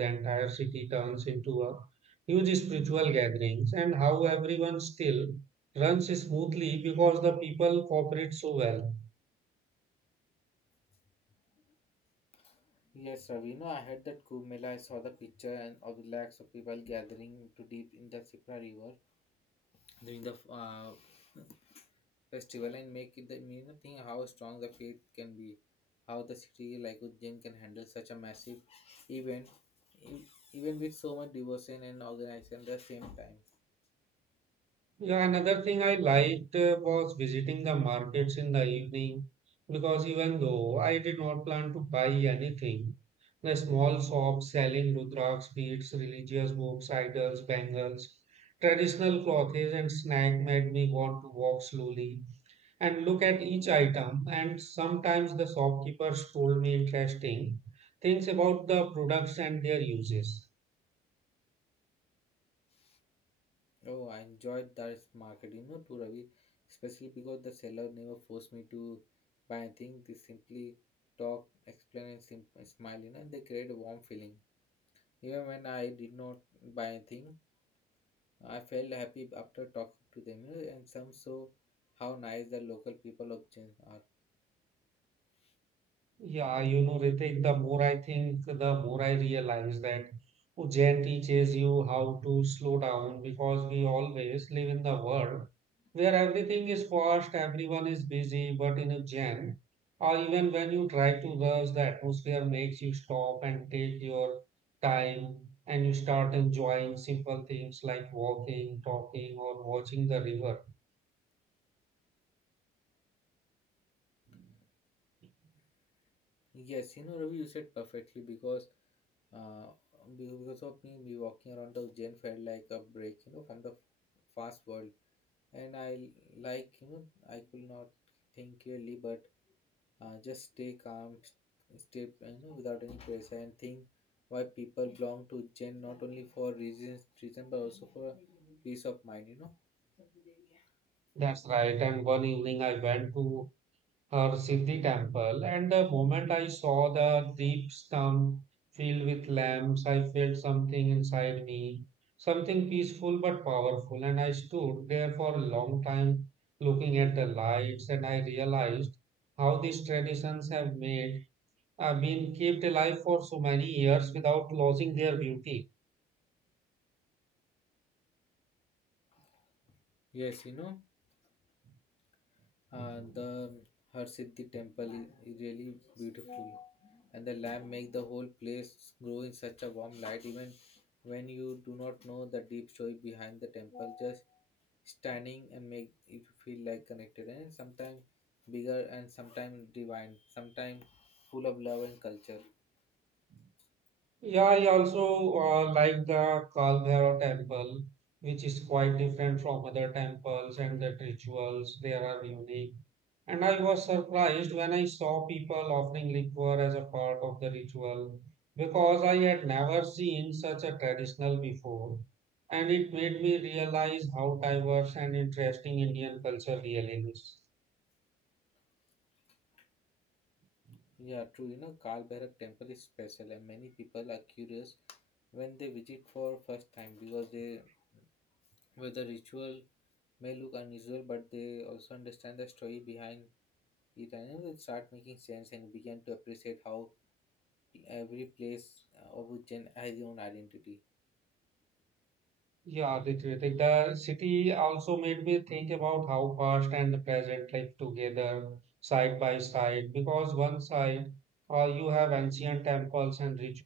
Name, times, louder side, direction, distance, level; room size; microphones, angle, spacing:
voice 1, 0.0-1.8 2.3-5.4 5.8-9.0 35.0-39.2 39.7-42.9 43.4-48.1 48.6-52.3 52.8-57.6 58.0-60.4 86.2-90.1 90.6-95.5 95.9-99.6 100.0-104.4 104.8-110.6 141.2-143.5 144.1-148.4 148.8-151.8 152.2-156.3 156.6-158.9 159.4-161.2 161.8-165.6 172.7-173.0 194.2-197.8 198.2-202.7 203.3-208.3 208.6-212.0 212.5-217.4 242.7-251.2 251.5-253.6, right 7 dB, 40° right, 0.5 m, -30 dB
voice 2, 12.9-19.0 19.9-21.9 22.3-25.6 26.1-29.6 30.0-33.4 62.8-63.0 63.8-66.3 66.8-69.0 69.5-70.8 71.2-74.4 75.2-77.3 78.4-81.5 82.0-84.0 116.5-118.7 119.3-123.8 124.4-124.9 125.5-127.9 128.3-129.2 130.0-131.2 131.7-133.9 134.3-139.5 140.0-140.6 170.1-170.8 172.7-173.6 173.9-184.4 184.9-188.0 188.5-192.5 221.0-225.0 225.3-227.7 227.9-228.0 228.8-229.7 230.2-233.3 234.0-236.9 237.7-240.8, left 4 dB, 35° left, 1.0 m, -43 dB
3.0 x 3.0 x 3.5 m
cardioid pair, 110°, 17 cm